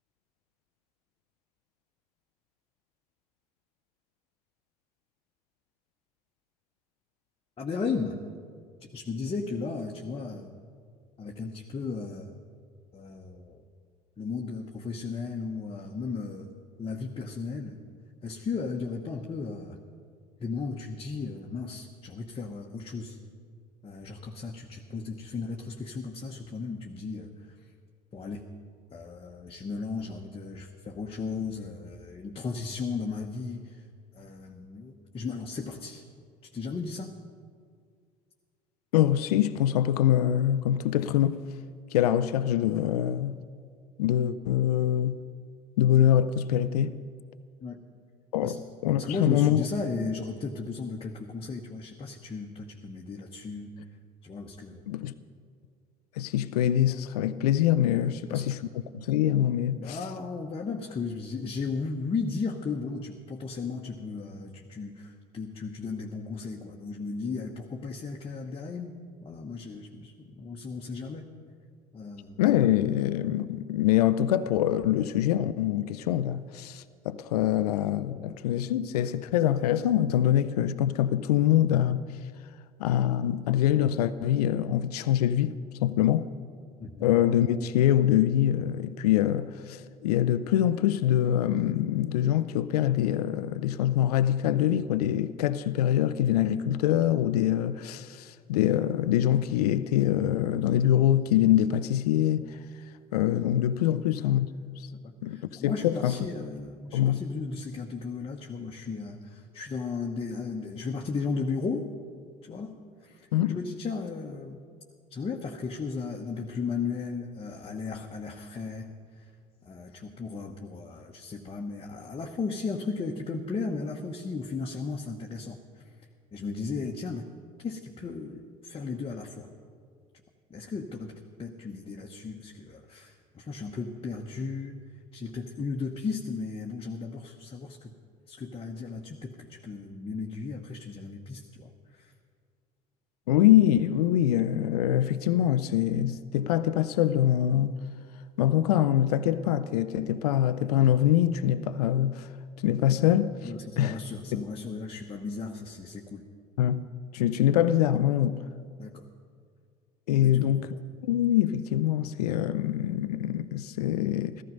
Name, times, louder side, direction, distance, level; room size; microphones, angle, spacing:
voice 1, 7.6-8.2 8.9-10.6 11.2-12.3 12.9-13.6 14.2-16.5 16.8-17.8 18.2-19.8 20.4-23.2 23.8-27.5 28.1-28.4 28.9-33.8 34.1-36.0 36.4-37.1 47.6-47.8 48.4-48.6 49.0-53.7 54.2-54.8 58.0-58.4 59.8-71.3 71.9-72.4 86.8-87.1 105.0-111.9 112.4-114.6 115.1-118.9 119.2-119.3 119.6-125.8 126.3-127.3 127.6-129.5 130.5-131.1 131.4-134.8 135.1-137.9 138.3-142.1 153.4-156.2 158.8-159.0 160.2-160.5, left 4 dB, 30° left, 1.1 m, -35 dB
voice 2, 38.9-41.4 41.9-43.4 44.0-45.2 45.8-47.0 48.3-49.6 54.9-55.1 56.2-58.6 58.9-60.0 72.4-82.1 82.8-85.5 85.8-86.3 87.0-102.6 103.1-104.5 104.8-104.9 105.2-106.2 106.9-107.2 113.3-113.6 143.3-147.7 148.4-152.3 152.6-153.5 153.8-154.0 154.3-154.4 156.6-156.9 157.1-158.4 160.1-160.8 161.0-164.4, left 11 dB, 80° left, 0.5 m, -24 dB
14.5 x 14.0 x 5.3 m
hypercardioid pair, 70°, 20 cm